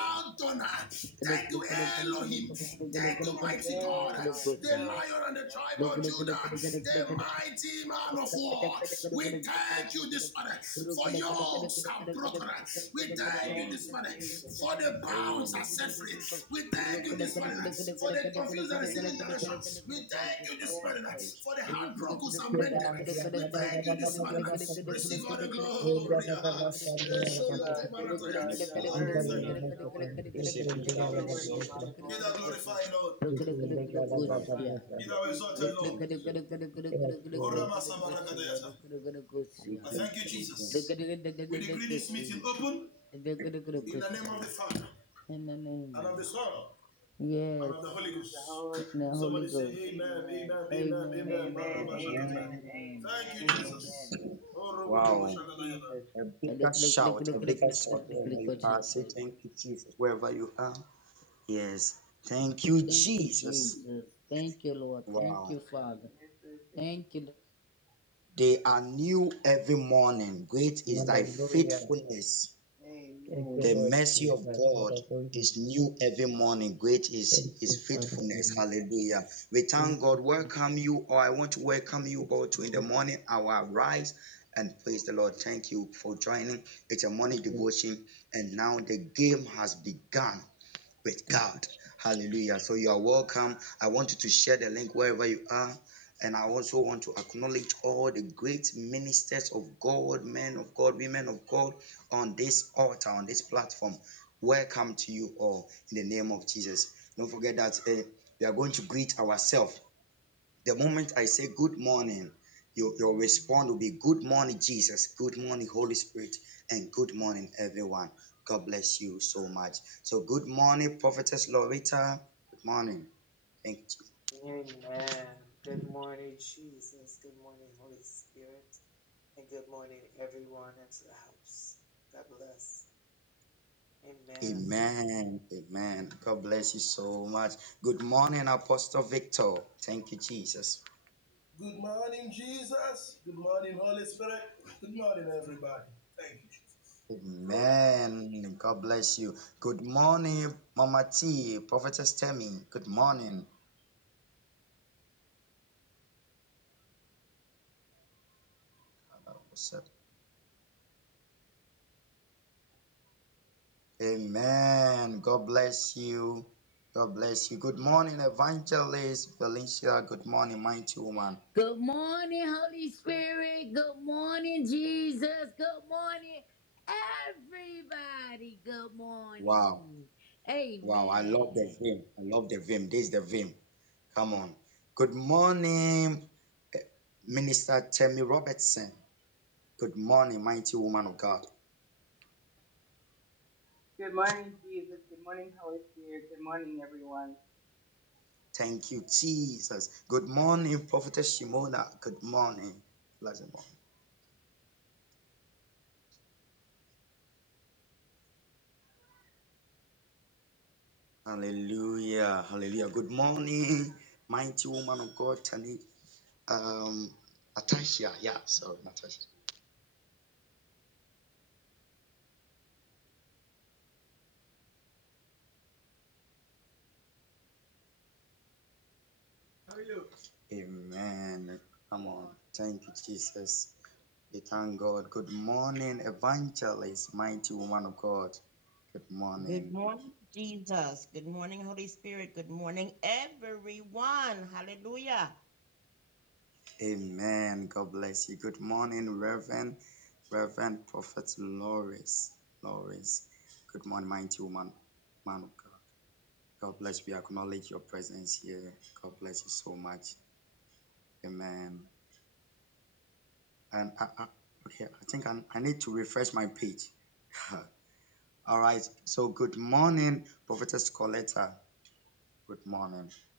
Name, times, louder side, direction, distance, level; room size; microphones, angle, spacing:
voice 1, 0.0-29.5 32.1-33.2 35.0-36.0 37.4-38.7 39.8-40.9 41.5-43.1 43.9-45.2 45.9-46.7 47.6-48.8 49.2-52.5 53.0-54.1 54.4-55.9 141.5-146.4 147.5-147.7, left 3 dB, 85° left, 2.5 m, -36 dB
voice 2, 1.2-4.8 5.8-7.2 8.6-8.7 9.0-9.8 10.2-11.2 11.5-11.7 12.0-12.4 12.8-13.6 13.9-14.7 15.5-20.5 21.7-25.7 26.0-26.2 26.8-27.2 27.5-27.6 28.0-29.2 29.5-30.5 31.0-31.4 31.7-32.8 33.2-34.8 35.6-39.9 40.7-42.4 43.1-44.5 45.3-46.2 47.2-47.7 48.9-49.8 50.7-53.1 56.4-59.1 62.9-66.1 66.8-67.3 171.2-176.4 176.9-181.7, left 3 dB, 50° left, 0.7 m, -38 dB
voice 3, 3.6-5.9 13.4-14.5 20.6-21.3 27.2-30.1 31.1-32.6 34.5-34.9 35.2-35.6 42.1-42.7 48.0-49.4 49.8-50.6 51.2-54.2 55.1-56.1 59.5-59.6 66.4-66.8 67.1-67.2 72.8-73.7 77.9-78.0 194.0-197.4, equal, 10° right, 3.4 m, -42 dB
voice 4, 13.1-13.8 15.1-15.9 17.5-17.7 18.8-19.0 20.6-20.9 21.2-21.3 27.0-27.2 28.4-28.9 29.1-29.5 30.4-31.7 34.0-34.4 35.6-36.0 36.2-36.3 39.7-40.1 40.3-40.7 51.7-52.4 53.5-54.4 54.9-55.4 56.1-60.8 61.5-61.9 62.2-63.7 65.1-65.5 68.4-71.3 71.5-72.5 73.6-74.9 75.3-90.8 91.0-106.9 107.2-108.1 108.4-109.8 110.7-112.3 112.8-118.1 118.5-122.2 122.6-123.1 123.6-123.8 125.1-125.2 125.7-125.9 134.4-140.8 147.1-153.5 159.6-159.8 164.0-166.4 166.9-171.4 179.4-179.8 180.8-183.5 184.1-184.5 185.0-186.2 186.7-186.8 187.2-188.9 189.8-191.4 198.5-202.8 203.2-203.7 211.3-214.0 214.3-215.8 216.5-217.1 217.5-219.2 229.7-230.1 230.5-231.6 231.9-233.6 234.3-238.3 239.1-239.7 246.8-249.7 250.3-251.1 251.4-252.3 252.6-253.2 253.7-254.7 255.3-255.5 256.6-258.7 259.0-260.1 261.2-261.9 263.7-264.3 264.6-266.9 267.3-267.7 268.4-270.2 270.5-271.5 272.5-273.2, right 4 dB, 75° right, 1.5 m, -31 dB
voice 5, 22.5-24.9 25.8-27.6 28.9-31.9 33.3-35.2 36.9-37.7 70.9-71.9 73.3-75.5 77.3-78.6 79.8-79.9 82.7-82.8 87.5-87.6 91.3-91.4 239.4-245.3, right 3 dB, 45° right, 1.3 m, -35 dB
voice 6, 53.4-53.8 55.5-55.9 124.3-128.0 128.3-128.6 129.4-131.7 132.1-132.7 134.0-134.6, left 1 dB, 25° left, 4.3 m, -46 dB
15.5 x 10.5 x 8.8 m
head